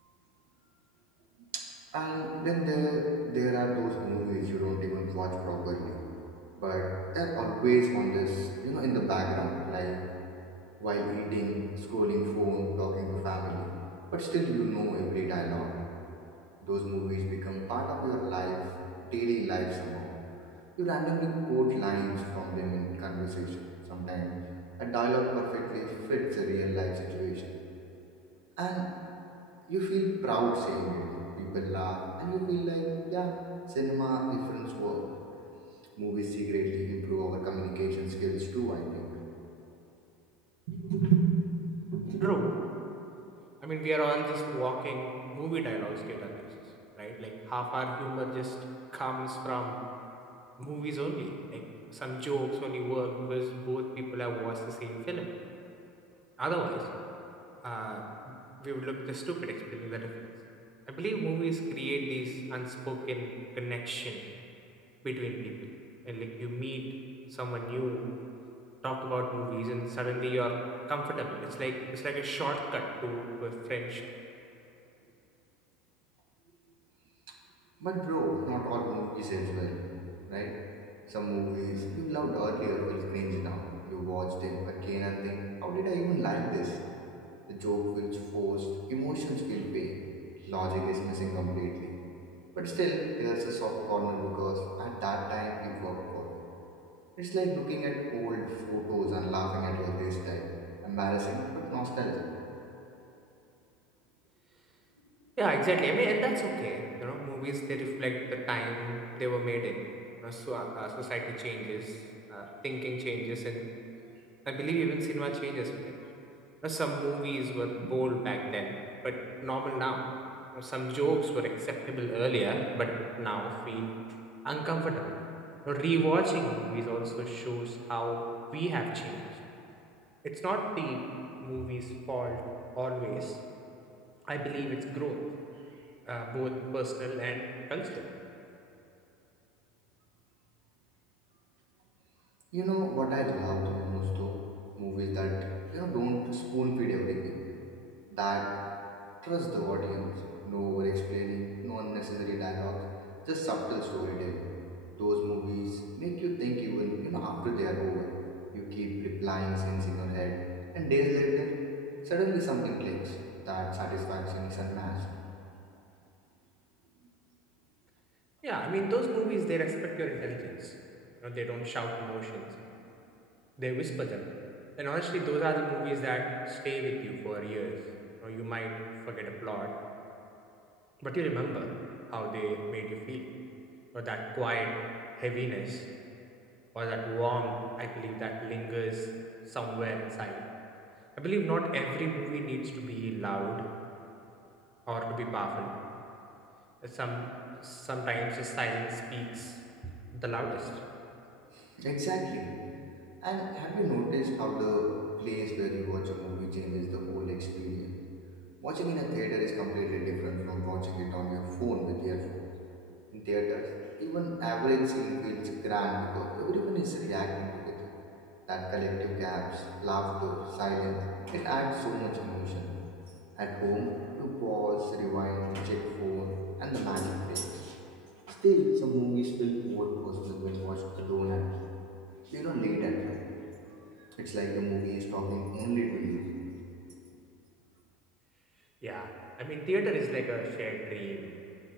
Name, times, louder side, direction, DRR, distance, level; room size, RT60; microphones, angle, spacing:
voice 1, 1.9-6.0 6.6-10.0 10.8-13.7 14.1-15.7 16.6-18.6 19.1-20.1 20.8-24.4 24.8-27.5 28.6-28.9 29.7-31.1 31.4-33.4 33.7-35.0 36.0-39.1 40.7-41.4 41.8-42.4 77.8-79.8 80.3-80.5 81.1-86.8 87.5-90.0 90.4-91.9 92.6-96.5 97.2-100.5 100.8-102.3 142.5-144.4 144.8-147.4 148.1-148.5 149.2-150.1 150.4-152.8 153.2-154.5 155.0-158.1 158.5-160.4 160.7-161.5 162.0-163.2 163.5-165.0 201.5-202.6 203.2-204.9 205.2-207.9 208.6-212.4 213.1-213.7 214.0-217.9 218.5-221.0 221.3-222.7 223.0-226.3 226.6-227.8 228.3-231.5 232.3-233.2 234.0-236.3, right 2 dB, 85° right, 0 dB, 1.0 m, -32 dB
voice 2, 42.2-42.5 43.6-46.4 46.9-48.6 48.9-49.8 50.6-51.6 51.9-55.3 56.4-56.9 57.6-60.3 60.9-64.2 65.0-65.5 66.0-66.8 67.3-68.0 68.8-70.6 70.9-74.0 105.4-109.8 110.2-112.0 112.3-113.6 114.5-115.7 116.6-118.8 119.0-120.1 120.5-122.9 123.2-123.9 124.4-125.2 125.7-128.2 128.5-129.2 130.2-131.0 131.4-132.4 132.7-133.4 134.2-135.2 136.1-138.0 168.4-170.7 171.2-172.5 173.6-174.2 174.8-177.8 178.2-178.7 179.1-179.7 181.0-181.7 182.1-183.2 183.9-184.7 185.2-185.8 186.7-189.1 189.5-190.4 191.2-193.6 194.9-195.7 196.8-197.3 197.5-199.6 199.8-200.7 238.8-239.1 239.4-241.3, right 2 dB, 20° right, 2 dB, 1.0 m, -33 dB
8.1 x 6.5 x 4.5 m, 2.9 s
supercardioid pair, 105°, 0 cm